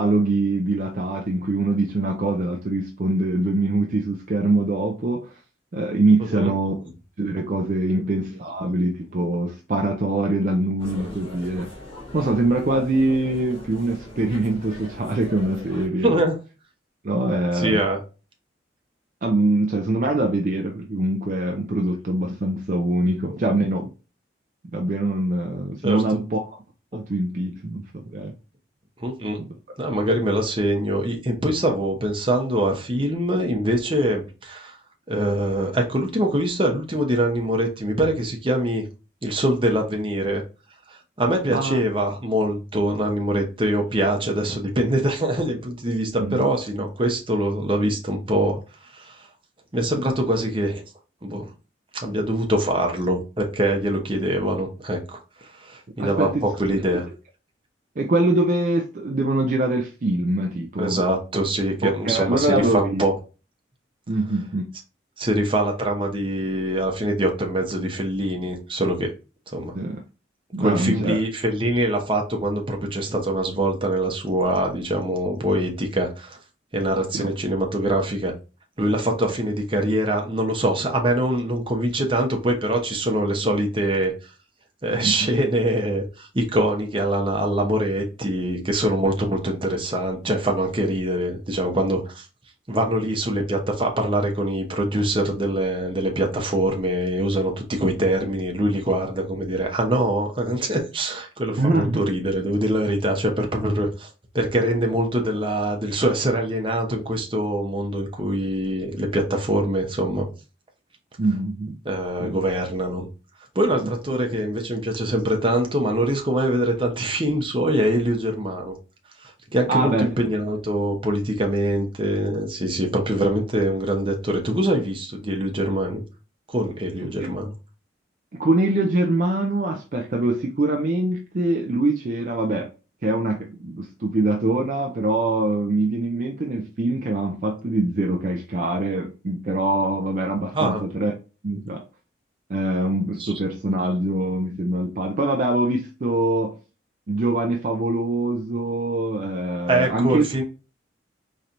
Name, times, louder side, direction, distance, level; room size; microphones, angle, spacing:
voice 1, 0.0-5.3 5.7-6.7 7.2-11.7 12.1-16.2 17.0-17.8 19.2-23.9 24.7-26.6 26.9-28.3 29.4-29.5 41.5-41.8 46.2-46.4 49.9-50.0 56.0-56.4 56.7-57.0 58.0-61.0 61.8-63.0 64.1-64.7 69.7-70.0 70.5-71.2 77.1-77.3 85.0-85.3 101.6-102.0 111.2-111.7 112.2-112.4 113.8-113.9 119.7-120.1 127.2-127.3 128.4-132.7 133.0-141.1 141.4-141.8 142.5-146.6 147.1-150.2, right 2 dB, 40° right, 0.4 m, -23 dB
sound 1, 10.8-15.9, left 1 dB, 30° left, 1.3 m, -40 dB
voice 2, 16.0-16.4 17.5-18.0 25.8-26.0 29.0-29.4 29.8-34.8 35.1-38.9 39.2-40.4 40.9-48.6 48.9-49.3 49.7-50.8 51.2-51.5 51.9-57.1 60.8-63.1 65.2-69.1 69.5-69.8 70.6-76.4 76.7-78.3 78.8-84.1 84.8-92.3 92.7-104.1 104.3-110.3 111.8-113.1 113.5-118.7 119.2-126.0 126.5-127.5 140.5-140.8 143.2-143.3 149.7-150.4, right 1 dB, 25° right, 0.8 m, -23 dB
4.2 x 3.2 x 2.6 m
head